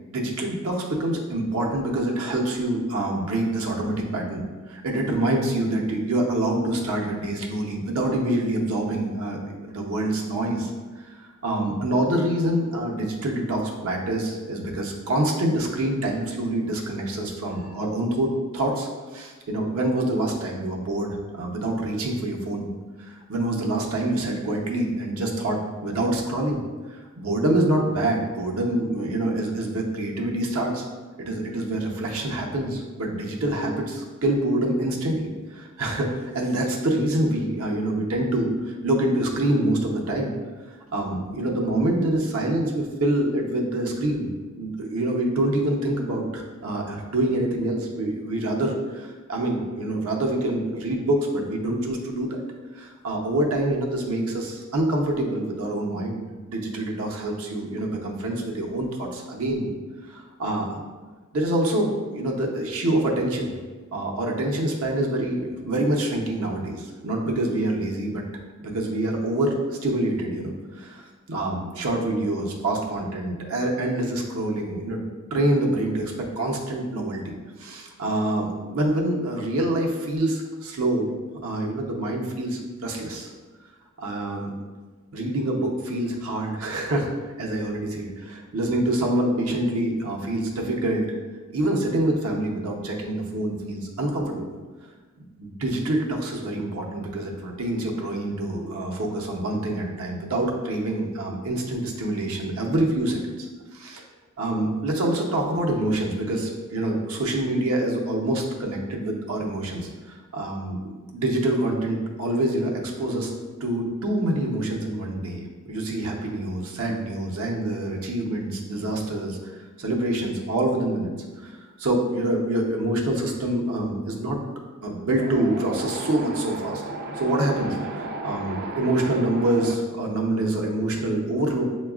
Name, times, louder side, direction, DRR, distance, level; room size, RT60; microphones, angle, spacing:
voice 1, 0.1-9.4 9.6-10.7 11.0-11.2 11.4-22.7 23.0-26.6 26.9-30.8 31.2-40.3 40.9-44.3 44.6-52.4 52.7-59.7 60.1-60.7 61.3-63.5 63.9-68.2 68.6-71.0 71.3-75.0 75.3-81.1 81.4-83.3 84.0-84.5 85.1-87.1 87.4-91.1 91.5-94.4 95.4-103.5 103.7-104.0 104.4-113.3 113.6-119.4 119.8-124.4 124.8-126.8 127.1-131.6, right 1 dB, 75° right, -1 dB, 0.7 m, -26 dB
Wind, 125.2-129.8, right 2 dB, 45° right, 0.3 m, -34 dB
6.7 x 2.3 x 2.3 m, 1.4 s
head